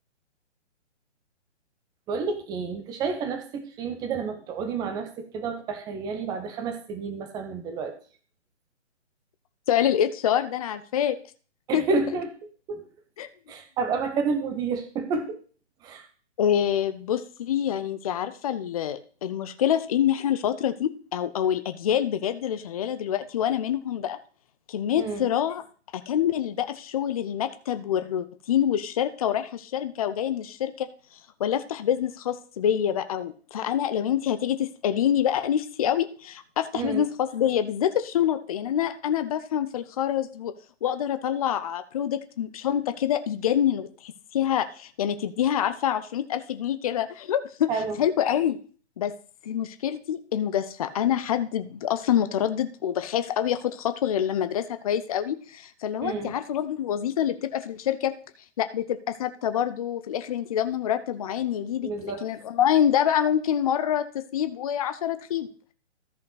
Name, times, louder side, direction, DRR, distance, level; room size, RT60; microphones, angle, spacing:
voice 1, 2.1-8.0 11.7-12.3 12.7-12.8 13.5-15.4 15.8-16.0 25.0-25.3 36.7-37.1 47.7-48.0 56.0-56.4 61.8-62.2, right 5 dB, 10° right, 7 dB, 0.8 m, -30 dB
voice 2, 9.7-11.2 11.7-11.8 13.2-13.3 16.4-24.2 24.7-25.6 25.9-30.9 31.4-40.5 40.8-48.6 49.0-49.1 49.4-58.1 58.6-65.5, left 10 dB, 30° left, 11 dB, 0.6 m, -26 dB
13.5 x 5.2 x 4.0 m, 0.41 s
figure-of-eight pair, 135°, 36 cm